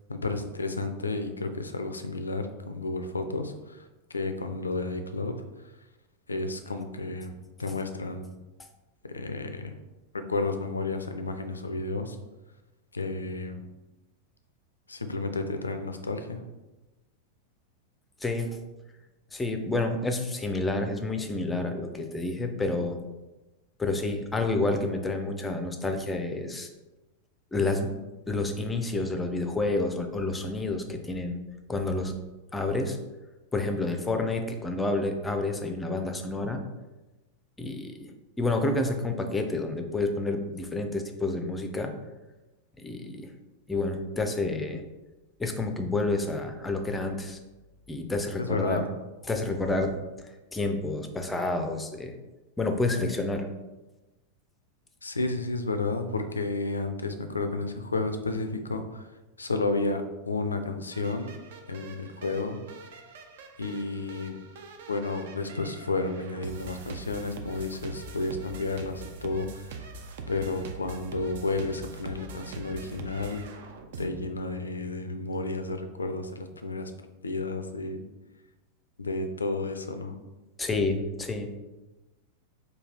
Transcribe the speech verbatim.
Me parece interesante y creo que es algo similar con Google Fotos que con lo de iCloud. Es como que te muestran eh, recuerdos, memorias en imágenes o videos que simplemente te traen nostalgia. Sí, sí, bueno, es similar, es muy similar a lo que te dije, pero, pero sí, algo igual que me trae mucha nostalgia es las, los inicios de los videojuegos o, o los sonidos que tienen cuando los abres. Por ejemplo, del Fortnite, que cuando hable- abres hay una banda sonora. Y, y bueno, creo que han sacado un paquete donde puedes poner diferentes tipos de música. Y, y bueno, te hace. Es como que vuelves a, a lo que era antes. Y te hace Es verdad. recordar. Te hace recordar tiempos pasados. De- bueno, puedes seleccionar. Sí, sí, sí, es verdad, porque antes me acuerdo que en ese juego específico solo había una canción en el juego y bueno, después fueron añadiendo más canciones, como dices, puedes cambiarlas y todo, pero cuando vuelves a tener la canción original, te llena de, de memorias, de recuerdos de las primeras partidas, de, de todo eso, ¿no? Sí, sí.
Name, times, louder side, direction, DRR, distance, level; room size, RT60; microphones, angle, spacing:
voice 1, 0.1-5.3 6.3-8.4 9.1-9.7 10.1-12.2 12.9-13.7 14.9-16.4 48.4-48.8 55.0-59.0 59.4-61.3 61.7-62.6 63.6-64.4 64.9-69.7 70.3-73.4 74.0-76.9 77.2-78.0 79.0-80.2, left 3 dB, 75° left, 7 dB, 0.3 m, -32 dB
voice 2, 18.2-18.6 19.3-23.0 23.8-26.7 27.5-27.9 28.3-31.4 31.7-32.1 32.5-33.0 33.5-36.6 37.6-38.1 38.4-41.9 42.8-43.3 43.7-44.8 45.4-47.4 47.9-48.8 49.3-49.9 50.5-52.1 52.6-53.5 80.6-81.5, left 2 dB, 10° left, 5 dB, 0.4 m, -29 dB
sound 1, 60.9-74.1, right 4 dB, 55° right, 0.4 m, -43 dB
3.2 x 2.2 x 3.9 m, 1.1 s
figure-of-eight pair, 90°, 0 cm